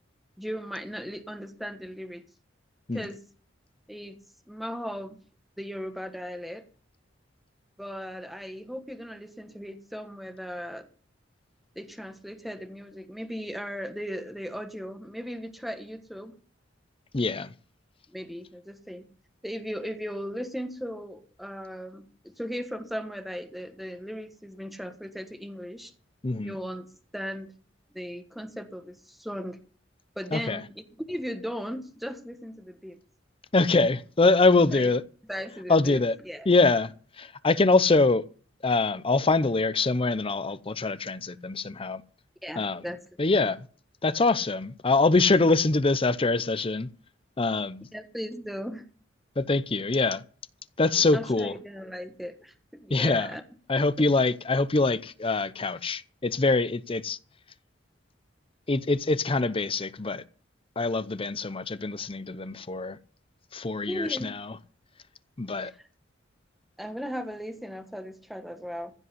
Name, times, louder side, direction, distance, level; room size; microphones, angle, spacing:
voice 1, 0.4-2.2 2.9-3.2 3.9-4.2 4.5-5.2 5.6-6.6 7.8-10.9 11.7-16.3 18.1-19.1 19.4-25.9 26.4-26.8 27.1-27.5 27.9-29.6 30.1-33.0 34.5-34.9 35.3-36.5 42.4-43.0 47.9-48.8 50.9-53.4 54.0-54.1 63.8-64.3 66.8-68.9, equal, ahead, 1.5 m, -37 dB
voice 2, 17.1-17.5 26.2-26.6 30.3-30.6 33.5-35.0 35.7-36.2 36.5-38.2 38.6-42.0 42.6-42.9 43.2-43.7 44.0-46.9 47.4-47.9 49.4-50.2 50.8-51.5 52.9-53.4 53.7-57.2 58.7-60.2 60.8-63.0 63.5-64.6 65.4-65.7, left 3 dB, 30° left, 0.7 m, -24 dB
15.5 x 5.3 x 9.8 m
head